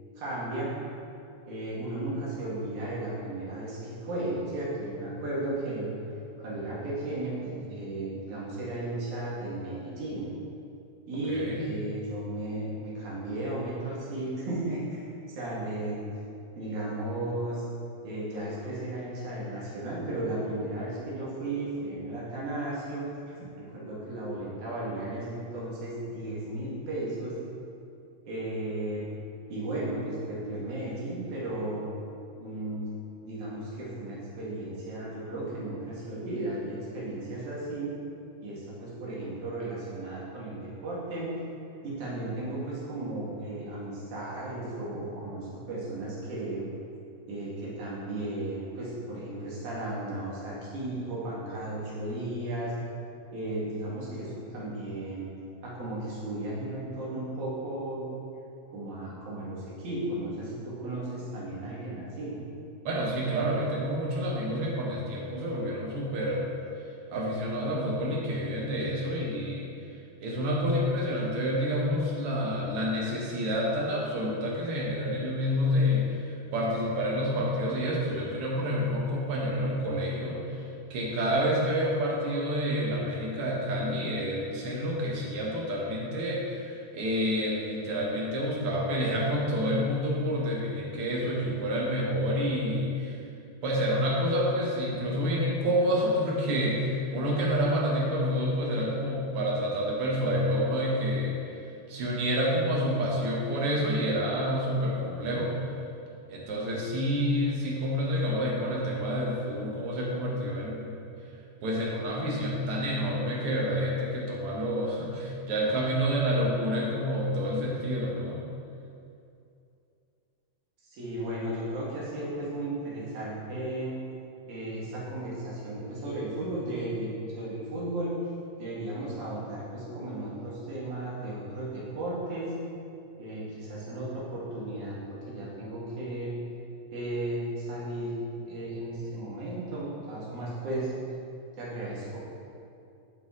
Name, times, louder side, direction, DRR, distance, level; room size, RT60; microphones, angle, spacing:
voice 1, 0.2-0.7 1.5-5.9 6.4-10.3 11.1-16.1 16.6-17.6 18.0-27.4 28.3-29.1 29.5-31.9 32.4-32.9 33.2-37.9 38.4-41.3 41.8-46.7 47.3-52.7 53.3-55.3 55.6-58.1 58.7-62.4 120.9-124.0 124.5-128.1 128.6-132.5 133.2-135.0 135.3-136.4 136.9-140.9 141.5-142.2, right 1 dB, 90° right, -7 dB, 3.2 m, -35 dB
voice 2, 11.3-11.6 62.8-66.5 67.1-69.7 70.2-93.2 93.6-101.4 101.9-105.6 106.3-111.0 111.6-118.4, equal, 60° right, -3 dB, 1.8 m, -28 dB
10.5 x 4.2 x 3.6 m, 2.6 s
omnidirectional pair, 3.3 m